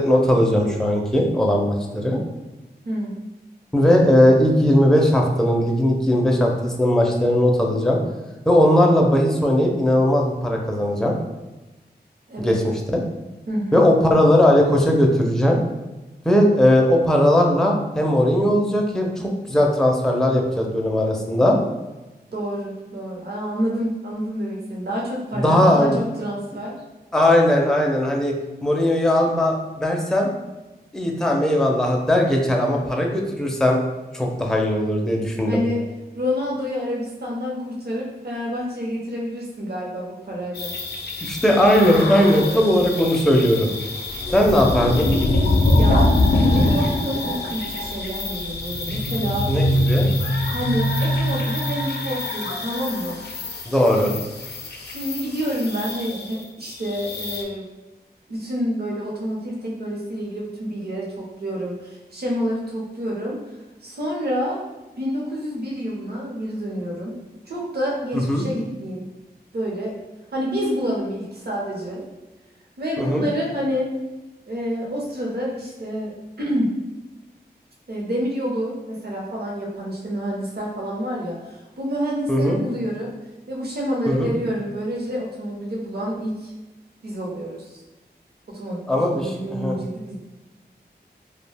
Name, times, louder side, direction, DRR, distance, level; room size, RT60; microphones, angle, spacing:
voice 1, 0.0-2.2 3.7-8.0 8.5-11.2 12.4-12.7 13.7-15.6 16.2-21.6 25.3-26.0 27.1-28.3 28.6-30.3 30.9-33.8 34.1-35.6 41.2-43.7 44.3-45.1 49.5-50.1 53.7-54.1 68.1-68.4 73.0-73.2 82.3-82.6 84.1-84.3 88.9-89.8, left 1 dB, 5° left, 0 dB, 0.4 m, -18 dB
voice 2, 2.8-3.2 12.3-12.5 13.5-13.8 22.3-26.8 35.5-35.8 36.1-40.7 45.7-46.2 46.5-49.5 50.5-53.2 54.9-57.7 58.3-63.4 63.8-64.6 65.0-67.2 67.5-69.1 69.5-70.0 70.3-72.0 72.8-73.9 74.5-76.7 77.9-83.1 83.5-86.5 87.0-87.6 88.5-90.2, equal, 70° right, -3 dB, 0.7 m, -28 dB
sound 1, 40.6-57.4, left 1 dB, 75° left, 0.4 m, -24 dB
2.3 x 2.1 x 3.3 m, 1.1 s
wide cardioid pair, 85°, 17 cm